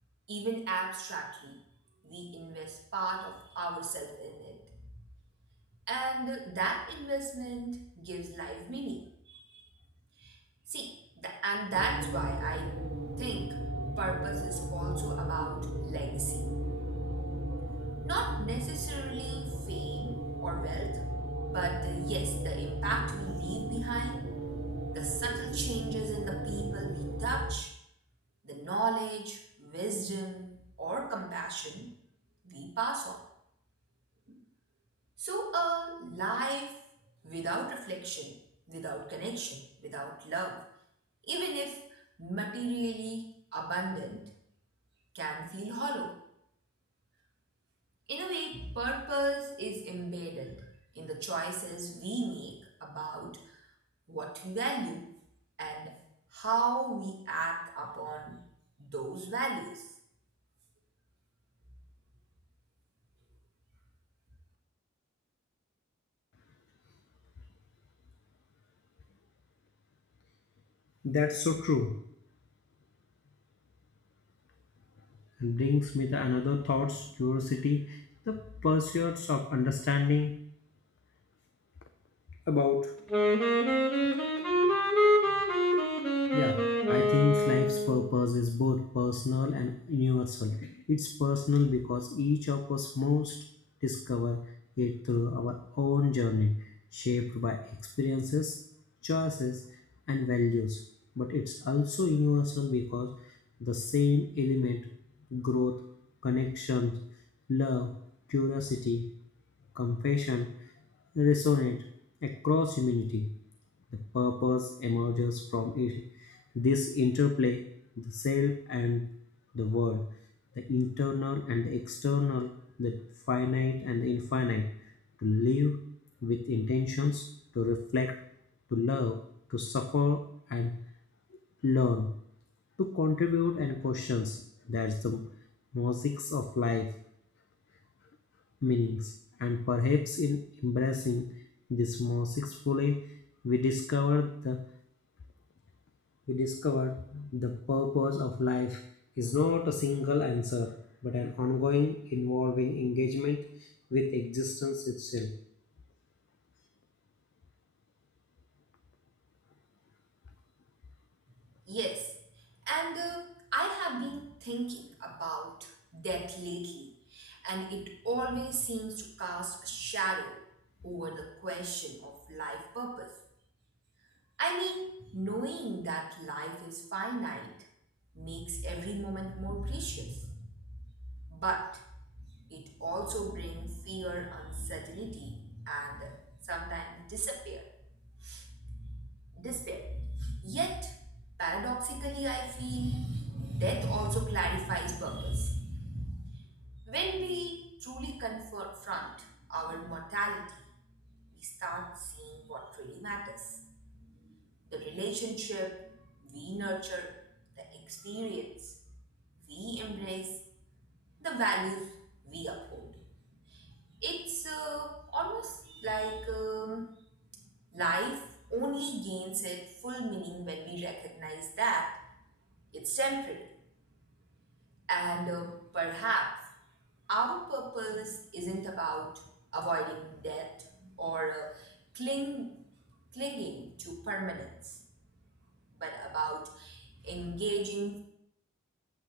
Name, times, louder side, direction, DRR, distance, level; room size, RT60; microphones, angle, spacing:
voice 1, 0.3-1.6 2.0-4.6 5.9-9.6 10.2-10.4 10.7-12.8 13.2-13.5 14.0-16.5 18.0-21.0 21.4-24.2 24.9-27.7 28.4-31.9 32.4-33.2 35.2-36.8 37.2-38.4 38.7-40.6 41.3-44.2 45.1-46.2 48.1-50.7 50.9-53.6 54.1-55.1 55.6-56.0 56.3-58.4 58.8-59.9 161.7-162.1 162.7-170.4 170.8-173.1 174.4-177.5 178.1-180.5 181.3-181.8 182.5-186.2 186.5-187.6 188.2-189.1 189.4-190.9 191.4-196.4 196.9-200.5 201.3-203.4 204.7-207.2 207.5-208.7 209.5-210.3 211.2-211.9 212.2-212.9 213.5-213.7 214.0-216.9 217.7-218.2 218.5-222.0 222.7-223.5 224.9-226.4 227.1-229.2 229.5-232.6 233.1-234.8 235.8-238.0, right 3 dB, 55° right, 0 dB, 1.6 m, -36 dB
sound 1, 11.7-27.5, right 1 dB, 80° right, 1.6 m, -36 dB
voice 2, 71.0-72.0 75.4-80.4 82.5-83.0 86.3-93.4 93.8-94.5 94.8-98.6 99.0-99.6 100.1-100.8 101.2-104.9 105.3-105.8 106.2-107.0 107.5-108.0 108.3-109.1 109.8-110.5 111.1-111.9 112.2-113.3 113.9-117.7 118.0-119.1 119.5-120.0 120.6-122.5 122.8-123.0 123.3-124.9 125.2-125.8 126.2-127.3 127.5-128.2 128.7-129.2 129.5-130.8 131.6-132.1 132.8-134.4 134.7-135.3 135.7-136.9 138.6-139.1 139.4-141.3 141.7-143.1 143.4-144.7 146.3-148.8 149.2-150.8 151.0-155.3, left 4 dB, 55° left, 8 dB, 0.4 m, -29 dB
Wind instrument woodwind instrument, 83.1-88.1, equal, 5° left, 1.4 m, -27 dB
8.2 x 7.6 x 3.0 m, 0.72 s
head